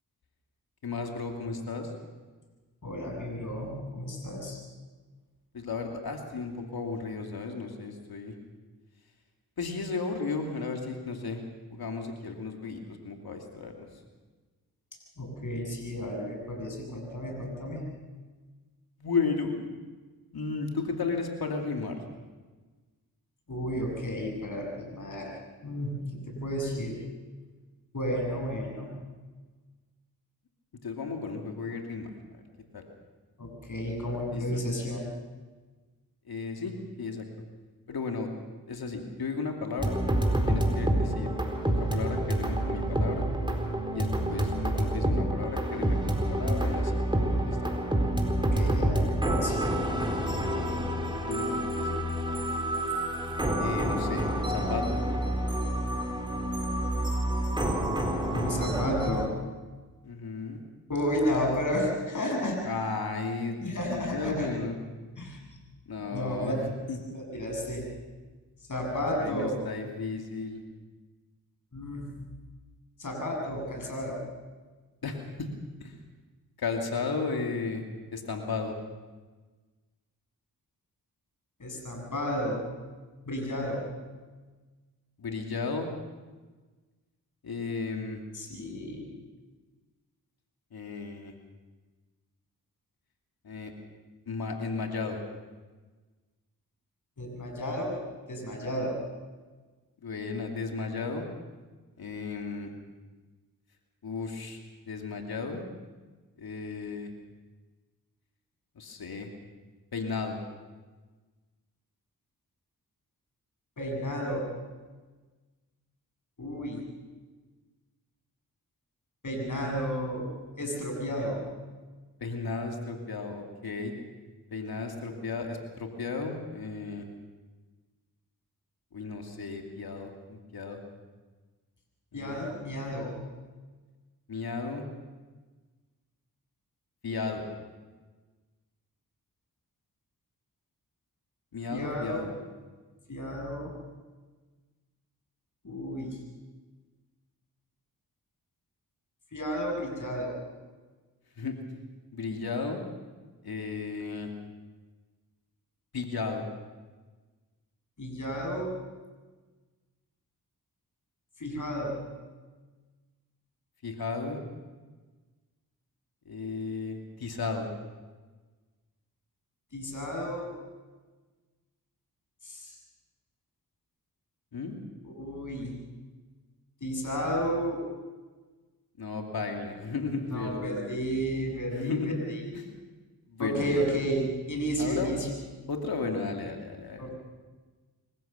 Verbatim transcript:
¿Qué más, bro? ¿Cómo estás? Hola, mi bro, ¿cómo estás? Pues la verdad, ah, estoy un poco aburrido, ¿sabes? No sé, estoy... Pues sí, estoy aburrido. A ver si, no sé, jugamos aquí algunos jueguitos como para distraernos. Ok, sí, dale, me parece. Cuéntame, cuéntame. Bueno, mm, ¿tú qué tal eres para rimar? Uy, ok, para rimar. Mm, ¿qué te puedo decir? Bueno, bueno. Entonces vamos a jugar un juego de rimar, a ver qué tal. Ok, como ¿Listo? improvisación. Eh, sí, sí, exacto. Pero bueno, es así. Yo digo una palabra, tú tienes que decir otra palabra que rime con mi palabra. Y después tú tienes que decir una palabra que rime con tu palabra y así. ¿Listo? Ok, dale, sí. Entonces empecemos. A ver. Eh, no sé, zapato. Zapato. Ujú. Uy, no, pero... Ay, creo que no. No, No. la tiraste. Ay, no está Zapato. difícil. Mm, zapato, calzado. Calzado, eh, estampado. Estampado. Brillado. Brillado. em, Sí. eh, eh, ma- enmayado. Desmayado, desmayado. Buena, desmayado. em, ush, desmayado. eh, no sé. Peinado. Peinado. Uy, peinado estropeado. Peinado estropeado, ok. Peinado estropeado, estropeado. eh, uy, no sé, piado, piado. Piado, eh, miado. miado, fiado. Miado, Fiado, fiado. fiado. Uy, fiado, brillado. Brillado. eh, pillado. Pillado, fijado. Fijado. eh, tizado. Tizado. ¿Mm? Uy, tizado. No, paila. No, Perdí. perdí, perdí, perdí. Ok, Bueno, ok. Inicio, ahora inicio. otra buena, dale, dale, dale, a ver. O-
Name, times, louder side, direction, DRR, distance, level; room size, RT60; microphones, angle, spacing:
voice 1, 0.8-1.9 5.5-8.3 9.6-11.4 11.7-13.9 19.0-19.6 20.3-22.0 30.8-32.4 32.7-32.9 34.3-34.4 36.3-37.3 37.9-38.3 38.7-40.0 40.5-41.3 41.7-43.3 43.9-47.0 47.4-47.7 51.3-52.5 53.6-55.0 60.0-60.6 62.6-63.6 63.9-64.7 65.9-67.0 68.9-70.6 75.0-75.5 75.8-76.0 76.6-77.8 78.1-78.7 85.2-85.9 87.4-88.2 90.7-91.3 93.4-93.7 94.3-95.2 100.0-101.2 102.0-102.7 104.0-104.6 104.9-105.6 106.4-107.1 108.8-109.3 109.9-110.4 122.2-123.9 124.5-127.0 128.9-130.8 132.1-132.5 134.3-134.8 137.0-137.5 141.5-142.3 151.4-151.6 152.1-152.8 153.4-154.3 155.9-156.4 163.8-164.4 166.3-167.7 174.5-174.8 179.0-180.8 181.7-182.2 182.5-182.6 183.3-183.9 184.8-185.2 185.7-187.0, left 4 dB, 75° left, 3 dB, 2.7 m, -34 dB
voice 2, 2.8-4.6 15.2-17.8 23.5-27.0 27.9-29.0 33.4-35.1 48.4-49.6 58.3-59.3 60.9-62.7 63.6-64.5 65.2-65.4 66.1-67.9 68.7-69.5 71.7-72.3 73.0-74.2 81.6-82.6 83.3-83.9 88.3-89.0 97.2-98.0 98.3-99.0 113.8-114.5 116.4-116.8 119.2-120.2 120.6-121.4 132.1-133.2 141.7-142.3 143.1-143.7 145.6-146.2 149.3-150.4 158.0-158.7 161.4-162.0 169.7-170.5 172.4-172.8 175.0-175.7 176.8-177.8 180.3-182.4 183.4-185.3 187.0-187.1, equal, 55° left, 0 dB, 7.5 m, -32 dB
sound 1, 39.8-59.3, right 1 dB, 10° right, 4.4 m, -28 dB
26.5 x 15.0 x 7.0 m, 1.3 s
cardioid pair, 45°, 37 cm